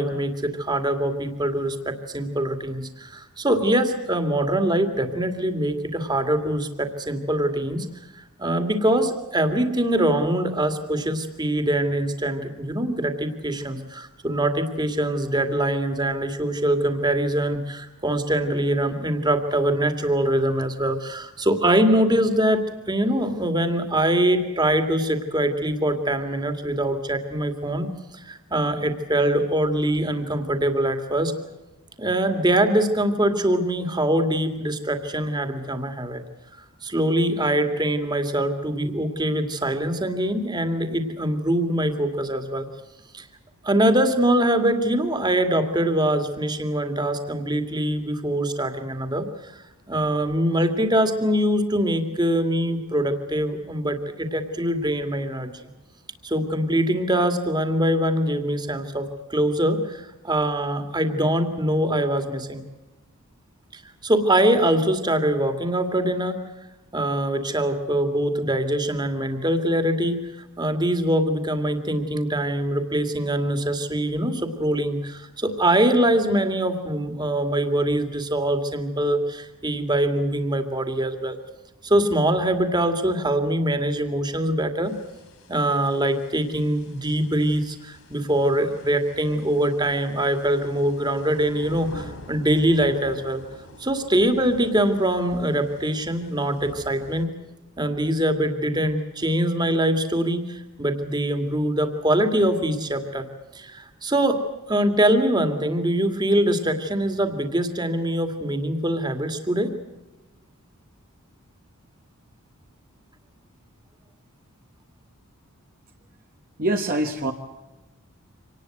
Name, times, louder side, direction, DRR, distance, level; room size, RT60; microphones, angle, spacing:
voice 1, 0.0-7.9 8.1-27.9 28.1-31.3 32.0-36.2 36.8-42.7 43.1-43.3 43.6-49.6 49.9-55.5 56.2-62.6 63.7-66.4 66.9-70.2 70.6-81.4 81.8-84.9 85.5-93.4 93.8-97.3 97.8-103.3 103.5-104.4 104.7-109.8, right 1 dB, 20° right, 7 dB, 2.3 m, -23 dB
sound 1, 84.8-97.2, equal, 70° left, 5.5 m, -46 dB
voice 2, 116.6-117.3, right 1 dB, 40° right, 3 dB, 1.4 m, -24 dB
26.0 x 19.0 x 7.8 m, 1.1 s
head